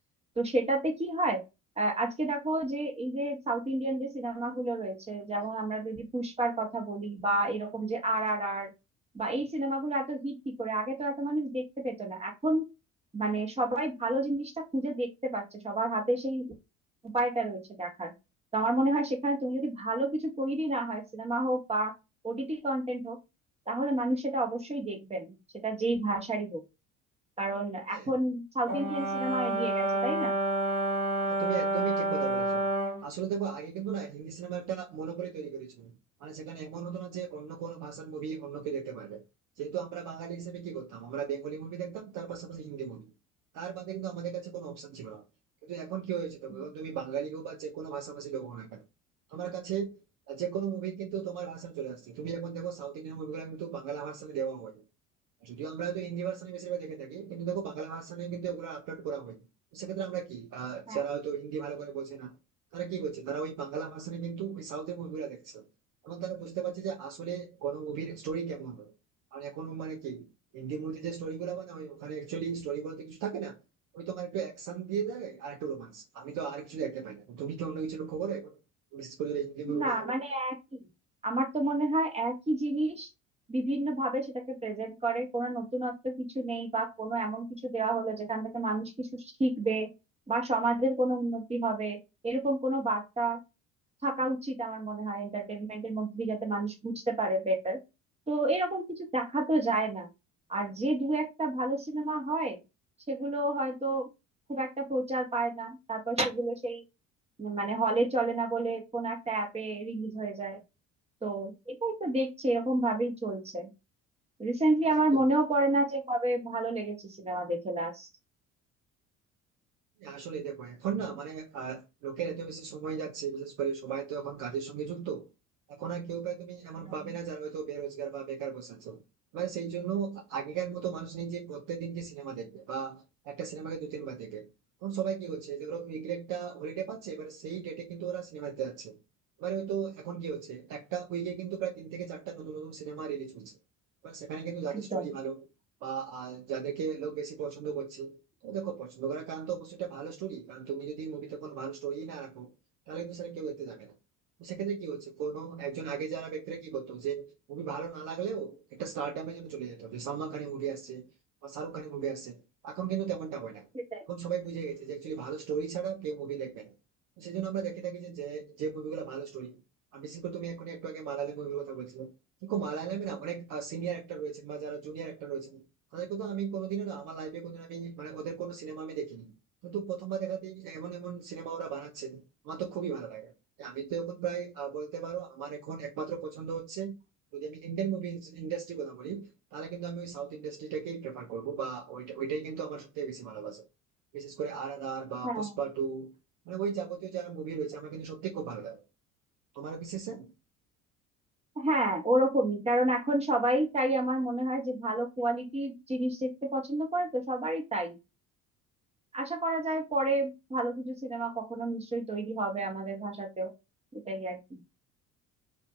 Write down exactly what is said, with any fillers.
তো সেটাতে কি হয়, আহ, আজকে দেখো যে এই যে সাউথ ইন্ডিয়ান যে সিনেমাগুলো রয়েছে, যেমন আমরা যদি পুষ্পার কথা বলি বা এরকম যে আর আর আর বা এই সিনেমাগুলো এত হিট কি করে, আগে তো এত মানুষ দেখতে পেত না, এখন মানে সবাই ভালো জিনিসটা খুঁজে দেখতে পাচ্ছে, সবার হাতে সেই উপায়টা রয়েছে দেখার। তো আমার মনে হয় সেখানে তুমি যদি ভালো কিছু তৈরি না হয়, সিনেমা হোক বা ওটিটি কন্টেন্ট হোক, তাহলে মানুষ সেটা অবশ্যই দেখবেন, সেটা যেই ভাষারই হোক। কারণ এখন সাউথ ইন্ডিয়ান সিনেমা এগিয়ে গেছে, তাই না? তুমি একদমই ঠিক কথা বলেছো। আসলে দেখো আগে কিন্তু না হিন্দি সিনেমা একটা মনোপলি তৈরি করেছিল। মানে সেখানে এমন হতো না যে অন্য কোনো ভাষার মুভি অন্য কেউ দেখতে পারবে। যেহেতু আমরা বাঙালি হিসেবে কি করতাম, আমরা বেঙ্গলি মুভি দেখতাম, তার পাশাপাশি হিন্দি মুভি, তার বাদে কিন্তু আমাদের কাছে কোনো অপশন ছিল না। কিন্তু এখন কি হয়েছে, তো তুমি বাঙালি হোক বা যে কোনো ভাষাভাষী লোক হোক না কেন, তোমার কাছে যে কোনো মুভি কিন্তু তোমার ভাষা চলে আসছে। তুমি এখন দেখো সাউথ ইন্ডিয়ান মুভিগুলো কিন্তু বাংলা ভার্সনে দেওয়া হয়, যদিও আমরা হয়তো হিন্দি ভার্সনে বেশিরভাগ দেখে থাকি, কিন্তু দেখো বাংলা ভার্সনে কিন্তু এগুলো আপলোড করা হয়। তো সেক্ষেত্রে আমরা কি আহ, হ্যাঁ, যারা হয়তো হিন্দি ভালো করে বোঝে না, তারা কি করছে, তারা ওই বাংলা ভার্সনে কিন্তু ওই সাউথের মুভিগুলো দেখছে, এবং তারা বুঝতে পারছে যে আসলে কোন মুভির স্টোরি কেমন হবে। আর এখন মানে কি হিন্দি মুভিতে যে স্টোরি গুলো বানায় ওখানে অ্যাকচুয়ালি স্টোরি বলতে কিছু থাকে না, ওই তোমার একটু অ্যাকশন দিয়ে দেয় আর একটু রোমান্স, আমি তো আর কিছু দেখতে পাই না। তুমি কি অন্য কিছু লক্ষ্য করো এখন, বিশেষ করে হিন্দি না মুভিগুলো? মানে একই, আমার তো মনে হয় একই জিনিস বিভিন্ন ভাবে সেটাকে প্রেজেন্ট করে, কোনো নতুনত্ব কিছু নেই বা কোনো এমন কিছু দেওয়া হলো যেখান থেকে মানুষ কিছু শিখবে বা সমাজের কোনো উন্নতি হবে, এরকম কোনো বার্তা থাকা উচিত আমার মনে হয় এন্টারটেনমেন্টের মধ্যে দিয়ে, যাতে মানুষ বুঝতে পারে বেটার। তো এরকম কিছু দেখা তো যায় না। আর যে দু একটা ভালো সিনেমা হয়, সেগুলো হয়তো খুব একটা প্রচার পায় না, তারপর সেগুলো সেই মানে হলে চলে না বলে কোন একটা অ্যাপে রিলিজ হয়ে যায়। তো এটাই তো দেখছি, এরকম ভাবেই চলছে। রিসেন্টলি আমার একদম। মনেও পড়ে না যে কবে ভালো লেগেছে সিনেমা দেখে লাস্ট। আসলে দেখো এখন না মানে আহ, লোকের এত বেশি সময় যাচ্ছে, বিশেষ করে সবাই তো এখন কাজের সঙ্গে যুক্ত। এখন আর কেউ প্রায় তুমি এমন পাবে না যারা হয়তো বেরোজগার বা বেকার বসে আছে। মানে সেই জন্য আগেকার মতো মানুষ নেই যে প্রত্যেকদিন যে সিনেমা দেখবে বা একটা সিনেমাকে দু তিনবার দেখবে। এখন সবাই কি করছে, যে ওরা উইকলি একটা হলিডে পাচ্ছে, এবার সেই ডেটে কিন্তু ওরা সিনেমা দেখতে যাচ্ছে। এবার হয়তো এখন কি হচ্ছে, একটা উইকে কিন্তু প্রায় তিন থেকে চারটা নতুন নতুন সিনেমা রিলিজ হচ্ছে। এবার সেখানে কিন্তু যাদের একদম। স্টোরি ভালো বা আহ, যাদেরকে লোক বেশি পছন্দ করছে, তো দেখো পছন্দ করার কারণ তো অবশ্যই একটা ভালো স্টোরি, কারণ তুমি যদি মুভিতে কোনো ভালো স্টোরি না রাখো, তাহলে কিন্তু সেটা কেউ দেখতে যাবে না। তো সেক্ষেত্রে কি হচ্ছে, কোনো একজন আগে যারা ব্যক্তিরা কি করতো, যে মুভি ভালো না লাগলেও একটা স্টারডামের জন্য চলে যেত, যে সালমান খানের মুভি আসছে বা শাহরুখ খানের মুভি আসছে। এখন কিন্তু তেমনটা হয় না। সেটাই। এখন সবাই বুঝে গেছে যে অ্যাকচুয়ালি ভালো স্টোরি ছাড়া কেউ মুভি দেখবে না। তো সেই জন্য আমরা দেখে থাকি যে যে যে মুভিগুলো ভালো স্টোরি। আর বিশেষ করে তুমি এখন একটু আগে মালায়ালাম মুভির কথা বলছিলে, দেখো মালায়ালামে না অনেক সিনিয়র অ্যাক্টর রয়েছেন বা যারা জুনিয়র অ্যাক্টর রয়েছেন, তাদের কথা আমি কোনোদিনও না আমার লাইফে কোনোদিন আমি মানে ওদের কোনো সিনেমা আমি দেখিনি। কিন্তু প্রথমবার দেখাতেই এমন এমন সিনেমা ওরা বানাচ্ছেন, আমার তো খুবই ভালো লাগে। আমি তো এখন প্রায় আহ, বলতে পারো আমার এখন একমাত্র পছন্দ হচ্ছে, যদি আমি ইন্ডিয়ান মুভি ইন্ডাস্ট্রি কথা বলি, তাহলে কিন্তু আমি ওই সাউথ ইন্ডাস্ট্রিটাকেই প্রেফার করবো, বা ওইটা ওইটাই কিন্তু আমার সবথেকে বেশি ভালোবাসে। বিশেষ করে আর আর আর বা হ্যাঁ, পুষ্পা টু, মানে ওই যাবতীয় যারা মুভি রয়েছে আমার কিন্তু সত্যি খুব ভালো লাগে। তোমার বিশেষে? হ্যাঁ ওরকমই, কারণ এখন সবাই তাই আমার মনে হয় যে ভালো কোয়ালিটির জিনিস দেখতে পছন্দ করে, তো সবারই তাই। আশা করা যায় পরে ভালো কিছু সিনেমা কখনো নিশ্চয়ই তৈরি হবে আমাদের ভাষাতেও, এটাই আর কি।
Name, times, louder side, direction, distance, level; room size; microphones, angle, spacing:
voice 1, 0.4-1.4 1.8-8.7 9.1-12.7 13.1-16.5 17.0-18.1 18.5-21.9 22.2-23.2 23.7-26.6 27.4-30.4 60.9-61.0 79.6-80.8 81.2-83.1 83.5-89.9 90.3-92.0 92.2-93.4 94.0-97.8 98.3-100.1 100.5-102.6 103.1-104.1 104.5-106.8 107.4-110.6 111.2-113.7 114.4-118.1 126.8-127.1 144.7-145.1 163.7-164.0 195.2-195.5 201.6-208.0 209.1-213.5 213.9-214.6, right 2 dB, 15° right, 0.9 m, -30 dB
Brass instrument, 28.7-33.0, right 1 dB, 80° right, 1.0 m, -29 dB
voice 2, 31.3-32.7 33.0-35.9 36.2-39.2 39.6-43.1 43.5-45.2 45.6-48.8 49.3-50.0 50.3-54.8 55.4-59.4 59.7-62.3 62.7-65.7 66.0-68.9 69.3-73.6 73.9-78.6 78.9-80.1 115.1-115.2 120.0-125.3 125.7-129.0 129.3-134.5 134.8-139.0 139.4-143.5 144.0-145.4 145.8-152.5 152.9-153.9 154.4-161.1 161.4-163.7 164.1-166.7 167.2-169.6 169.9-172.1 172.4-175.6 175.9-179.3 179.6-183.3 183.6-187.0 187.3-193.7 194.1-196.1 196.5-198.8 199.5-200.3, right 7 dB, 50° right, 0.6 m, -36 dB
2.5 x 2.5 x 2.3 m
hypercardioid pair, 60°, 42 cm